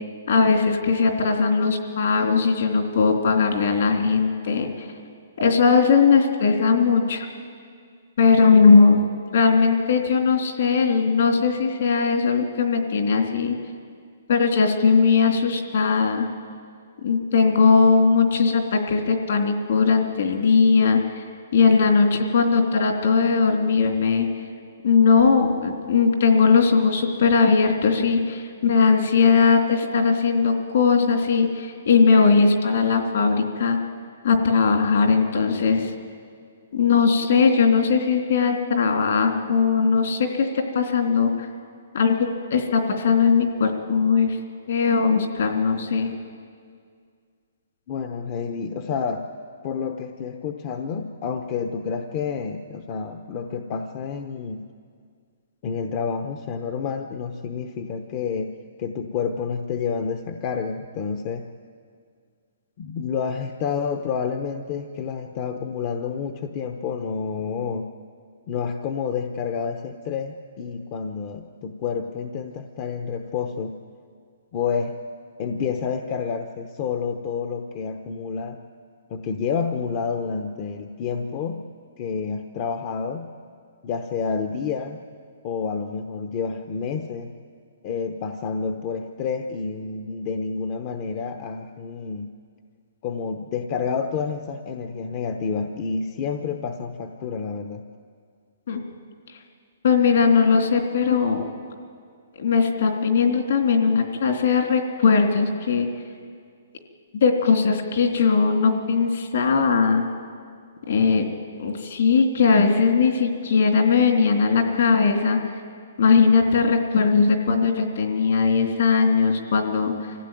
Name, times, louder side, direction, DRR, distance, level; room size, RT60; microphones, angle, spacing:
voice 1, 0.3-4.9 5.4-7.3 8.2-9.1 9.3-13.6 14.3-16.3 17.0-21.2 21.5-24.3 24.8-33.8 34.2-35.9 36.7-40.5 40.7-41.3 41.9-42.2 42.5-44.4 44.7-46.1 98.7-98.8 99.8-101.4 102.4-105.9 107.2-110.0 110.9-111.2 111.6-115.4 116.0-120.1, left 5 dB, 60° left, 4 dB, 3.2 m, -19 dB
voice 2, 47.9-49.2 49.6-54.6 55.6-58.5 58.8-61.4 62.8-67.9 68.5-73.7 74.5-74.9 75.4-78.6 79.1-81.6 82.0-83.3 83.8-85.0 85.4-87.3 87.8-92.3 93.0-97.8, left 6 dB, 30° left, 6 dB, 0.8 m, -29 dB
25.0 x 15.5 x 9.2 m, 2.1 s
hypercardioid pair, 165°, 0 cm